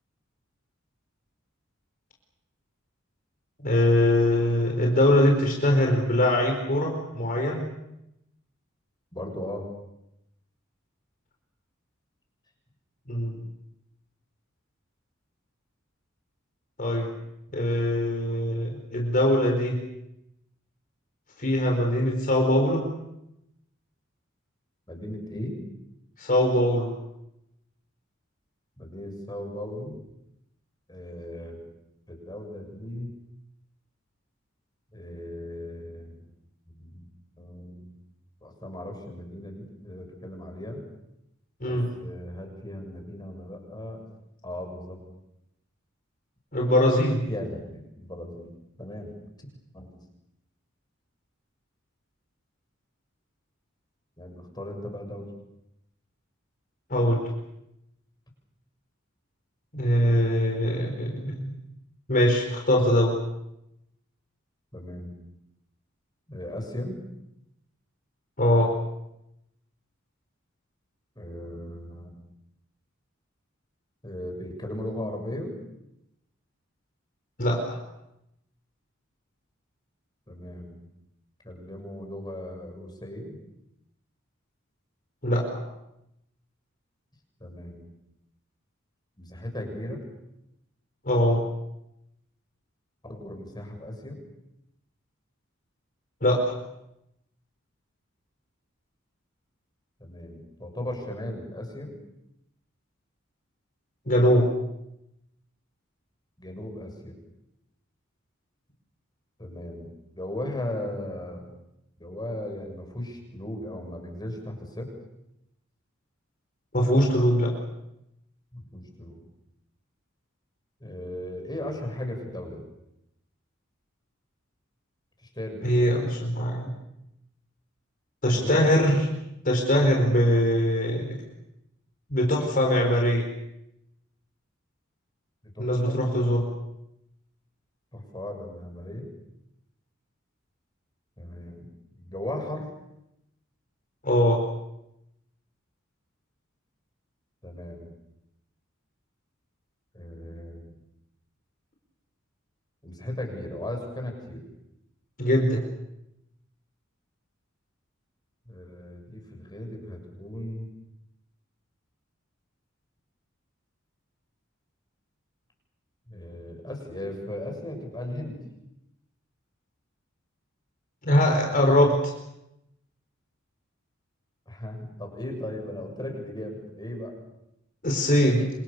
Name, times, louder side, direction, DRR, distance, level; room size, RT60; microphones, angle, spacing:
voice 1, 3.6-7.6 13.1-13.4 16.8-17.1 17.5-19.8 21.4-22.9 26.2-26.9 41.6-41.9 46.5-47.2 56.9-57.3 59.7-61.5 62.1-63.1 68.4-68.7 77.4-77.8 85.2-85.6 91.0-91.4 96.2-96.5 104.1-104.5 116.7-117.5 125.6-126.7 128.2-129.1 129.4-131.2 132.1-133.3 135.6-136.4 144.0-144.4 155.2-155.6 171.0-172.1 177.8-178.4, left 1 dB, 45° left, 1 dB, 4.8 m, -22 dB
voice 2, 9.1-9.7 24.9-25.7 28.8-30.0 30.9-31.6 32.1-33.1 34.9-36.2 36.7-37.1 37.4-37.9 38.4-40.8 41.7-44.0 44.4-45.0 47.3-48.5 48.8-49.1 49.7-50.0 54.2-55.3 64.7-65.1 66.3-67.0 71.2-72.2 74.0-75.5 80.3-80.8 81.4-83.4 87.4-87.8 89.2-90.0 93.0-94.2 100.0-102.0 106.4-107.2 109.4-111.5 112.0-114.9 118.5-119.2 120.8-122.6 125.2-125.8 128.3-128.6 135.4-136.0 137.9-139.1 141.2-141.7 142.0-142.7 147.4-147.9 149.9-150.8 152.8-154.5 158.5-160.7 166.1-168.4 174.5-177.2, left 1 dB, 20° left, 3 dB, 6.9 m, -37 dB
28.5 x 26.0 x 6.9 m, 0.84 s
head